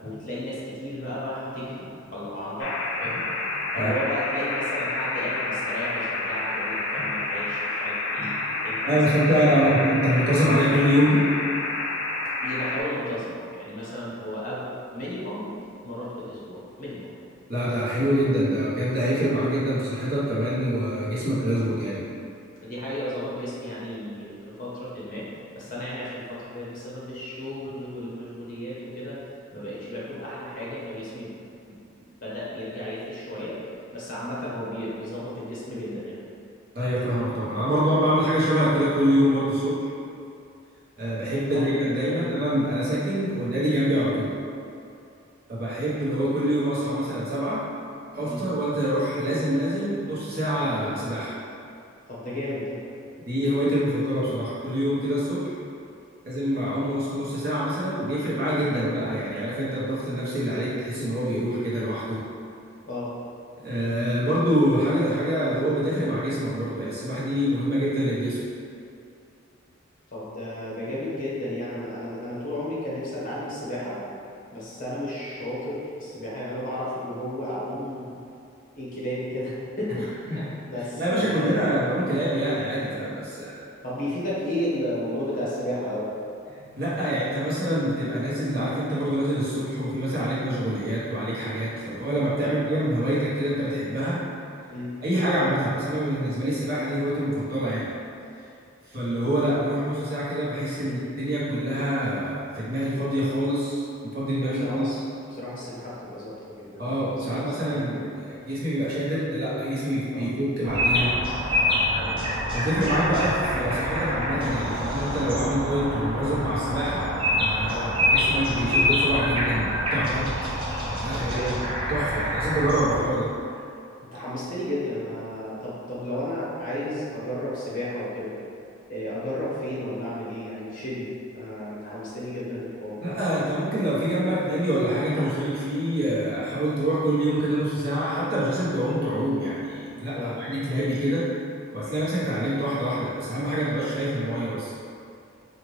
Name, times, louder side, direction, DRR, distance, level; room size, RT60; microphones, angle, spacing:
voice 1, 0.0-3.2 3.7-8.3 8.6-9.6 12.4-15.6 15.8-17.1 21.1-21.3 22.6-25.3 25.5-29.2 29.5-31.3 31.6-31.8 32.2-33.6 33.9-36.2 41.4-41.6 42.1-42.3 48.2-48.4 52.1-52.8 58.7-58.9 62.9-63.1 70.1-74.0 74.5-78.1 78.7-80.1 80.6-81.7 83.8-86.1 91.7-91.8 92.4-92.6 94.7-94.9 100.8-101.0 104.4-105.0 105.4-106.8 107.2-108.1 110.1-110.3 111.9-112.2 115.4-115.6 117.7-117.9 121.1-121.7 124.1-128.3 128.9-131.1 131.3-133.0 140.1-140.4, left 1 dB, 40° left, -7 dB, 1.0 m, -33 dB
sound 1, 2.6-12.8, left 2 dB, 65° left, 0.4 m, -29 dB
voice 2, 8.9-11.3 17.5-22.0 36.7-39.9 41.0-44.4 45.5-47.6 48.1-51.3 53.3-55.5 56.2-62.2 63.6-68.4 80.3-80.6 81.0-83.6 86.5-94.2 95.0-97.9 98.9-104.9 106.8-111.1 112.5-120.3 120.9-121.4 121.9-123.3 133.0-141.2 141.7-144.7, equal, 50° right, -8 dB, 1.0 m, -25 dB
sound 2, 110.6-123.0, left 1 dB, 25° right, 0.6 m, -26 dB
4.8 x 2.5 x 3.2 m, 2.5 s
head